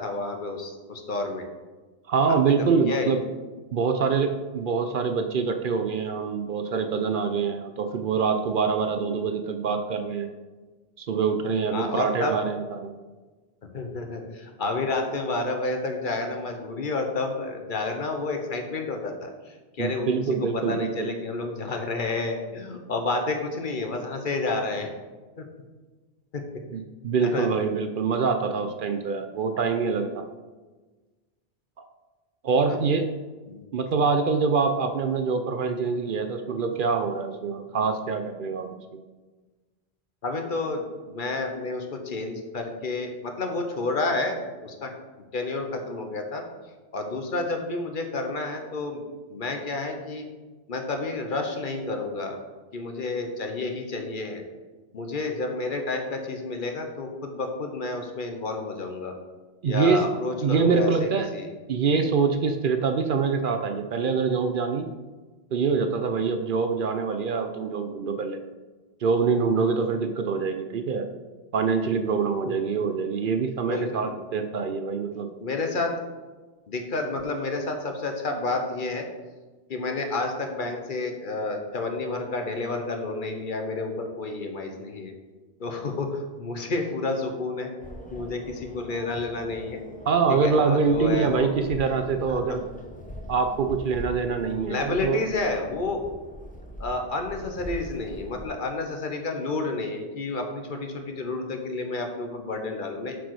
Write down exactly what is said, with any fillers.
था वहां पे उस उस दौर में। हाँ आपने बिल्कुल, कभी किया है ये? मतलब बहुत सारे बहुत सारे बच्चे इकट्ठे हो गए हैं, हम बहुत सारे कजन आ गए हैं, तो फिर वो रात को बारह बारह दो दो बजे तक बात कर रहे हैं, सुबह उठ रहे हैं, फिर हाँ और पराठे खा तब रहे हैं सारे। अभी रात में बारह बजे तक जागना मजबूरी है, और तब जागना वो एक्साइटमेंट होता था कि अरे वो किसी बिल्कुल को बिल्कुल पता नहीं बिल्कुल। चले कि हम लोग जाग रहे हैं, और बातें कुछ नहीं है, बस हंसे जा रहे हैं। है बिल्कुल ना? भाई बिल्कुल, मजा आता था उस टाइम, तो यार वो टाइम ही अलग था। और अब ये मतलब आजकल जब आप आपने अपना जॉब प्रोफाइल चेंज किया है, तो उस मतलब क्या हो रहा है उसमें, और खास क्या कर रहे हो आप उसमें? अभी तो मैं अपने उसको चेंज करके, मतलब वो छोड़ा है, उसका टेन्योर खत्म हो गया था। और दूसरा जब भी मुझे करना है तो मैं क्या है कि मैं कभी रश नहीं करूंगा कि मुझे चाहिए ही चाहिए है। मुझे जब मेरे टाइप का चीज मिलेगा तो खुद ब खुद मैं उसमें इन्वॉल्व हो जाऊंगा, या ये अप्रोच ये मेरे करूंगा को ऐसे लगता है, किसी। ये सोच की स्थिरता भी समय के साथ आई है। पहले अगर जॉब जानी तो ये हो जाता था, भाई अब जॉब जाने वाली है, अब तुम जॉब ढूंढो पहले। जॉब नहीं ढूंढोगे तो फिर दिक्कत हो जाएगी, ठीक है, फाइनेंशियली प्रॉब्लम हो जाएगी, ये हो जाएगी। ये भी समय के साथ बिल्कुल। स्थिरता आई है भाई, मतलब। मेरे साथ दिक्कत, मतलब मेरे साथ सबसे अच्छा बात यह है कि मैंने आज तक बैंक से अ, चवन्नी भर का डेले भर का लोन नहीं लिया है, मेरे ऊपर कोई ईएमआईज नहीं है। तो मुझे पूरा सुकून है कि मुझे किसी को लेना लेना नहीं है। हाँ, ठीक अगर है, और जो लाइबिलिटी नहीं है है भाई वो किसी तरह से, तो अगर आपको कुछ लेना देना नहीं है तो। लाइबिलिटीज है, वो अननेसेसरीज नहीं है, मतलब अननेसेसरी का लोड नहीं है कि अपनी छोटी छोटी जरूरतों के लिए मैं अपने ऊपर बर्डन डालूं, नहीं।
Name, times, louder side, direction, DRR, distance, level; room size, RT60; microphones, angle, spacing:
voice 1, 0.0-1.4 2.4-3.1 9.0-9.2 11.7-12.4 13.7-20.1 20.4-24.9 25.4-25.5 26.3-26.4 27.2-27.5 32.7-32.8 33.5-33.6 40.2-44.9 45.3-46.4 46.9-49.0 49.3-50.3 50.7-52.4 52.7-54.4 54.9-59.1 59.7-61.5 72.4-72.5 73.6-74.2 75.4-75.9 76.7-79.1 79.7-85.1 85.6-87.7 88.1-89.8 90.4-91.6 92.3-92.6 94.7-96.0 96.8-103.2, left 3 dB, 55° left, 4 dB, 1.0 m, -30 dB
voice 2, 2.1-3.2 3.7-10.3 11.0-12.9 19.8-21.1 26.7-30.3 31.8-31.9 32.4-33.1 33.7-39.0 59.6-60.0 60.4-61.3 61.7-64.9 65.5-68.4 69.0-71.1 71.5-75.3 90.1-92.6 93.3-95.2, right 5 dB, 60° right, 7 dB, 0.7 m, -25 dB
sound 1, 87.8-98.4, equal, 10° left, 0.7 m, -42 dB
7.9 x 4.8 x 4.6 m, 1.3 s
omnidirectional pair, 1.1 m